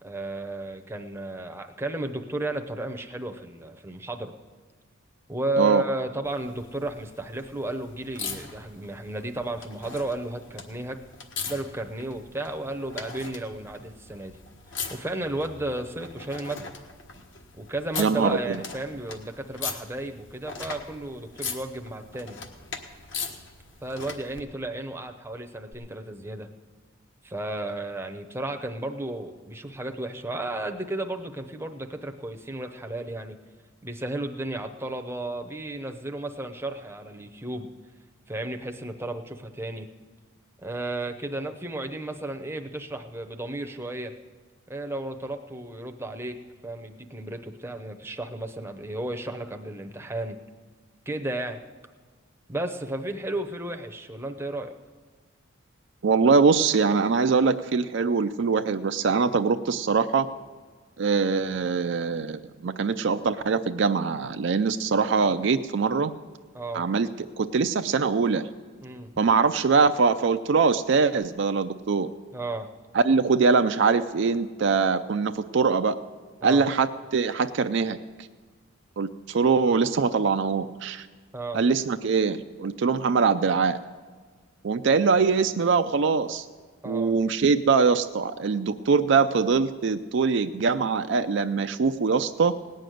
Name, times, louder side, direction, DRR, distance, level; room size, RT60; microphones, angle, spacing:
voice 1, 0.0-4.3 5.3-11.0 11.4-14.3 14.9-16.7 17.5-22.4 23.8-26.5 27.2-33.4 33.8-37.7 38.3-39.9 40.6-44.1 44.7-50.4 51.1-51.6 52.5-54.7 66.5-66.8 68.8-69.1 72.3-72.7 76.4-76.7 81.3-81.6 86.8-87.1, right 2 dB, 10° right, 4 dB, 0.7 m, -33 dB
sound 1, 6.2-24.4 25.7-25.8, left 5 dB, 60° left, 1.3 m, -40 dB
voice 2, 18.0-18.6 56.0-60.3 61.0-66.1 66.7-67.1 67.4-68.5 69.2-72.1 72.9-76.0 76.4-78.0 79.0-81.1 81.5-83.8 84.6-86.5 86.8-92.5, right 5 dB, 60° right, 9 dB, 0.4 m, -23 dB
18.0 x 6.4 x 9.2 m, 1.5 s
head